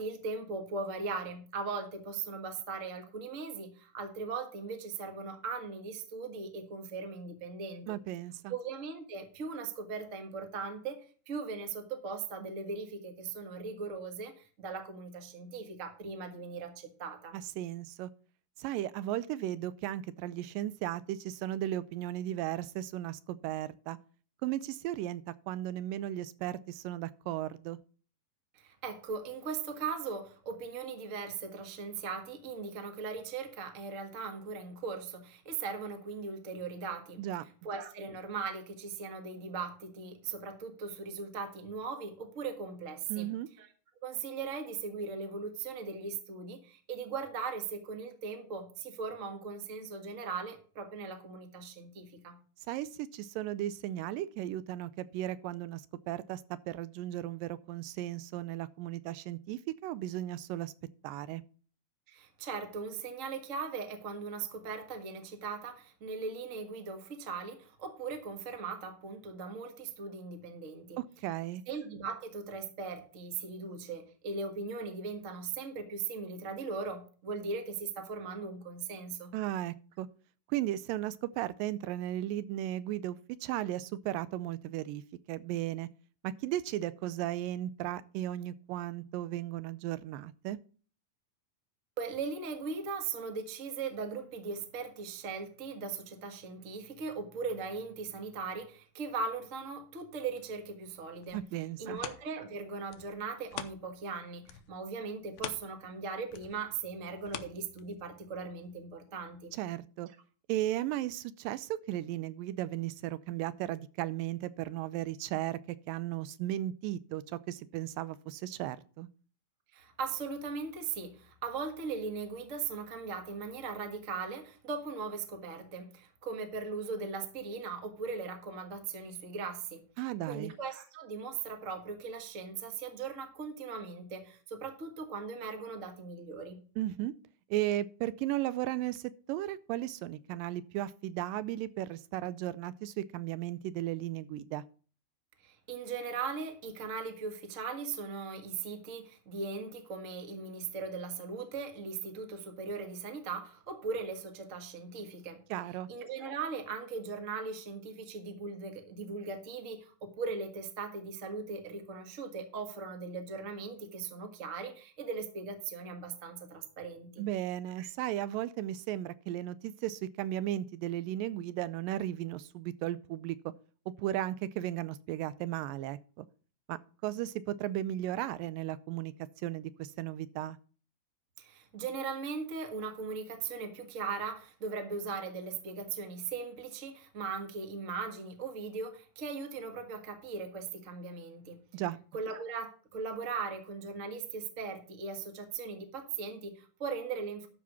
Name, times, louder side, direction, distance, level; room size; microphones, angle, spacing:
voice 1, 0.0-8.0 8.5-17.4 28.5-37.2 37.6-43.3 43.6-43.7 44.0-52.4 62.1-71.0 71.7-79.3 92.0-101.4 101.8-109.5 119.7-129.8 130.2-136.6 145.4-155.4 155.9-167.3 167.8-167.9 181.4-191.6 192.1-197.5, right 4 dB, 50° right, 0.9 m, -39 dB
voice 2, 7.9-8.5 17.3-18.1 18.6-24.0 24.4-27.8 37.2-37.4 43.1-43.5 52.7-60.7 61.0-61.4 71.0-71.6 79.3-80.1 80.5-85.0 85.3-85.9 86.2-90.6 101.3-102.0 109.5-110.1 110.5-119.1 130.0-130.5 136.8-137.1 137.5-144.6 155.5-155.9 167.2-173.4 174.0-176.3 176.7-179.1 179.4-180.6 191.7-192.0, right 13 dB, 85° right, 2.2 m, -35 dB
sound 1, 101.0-104.1 104.4-108.2 108.7-108.8, left 11 dB, 80° left, 2.3 m, -45 dB
12.5 x 5.0 x 5.9 m
omnidirectional pair, 3.9 m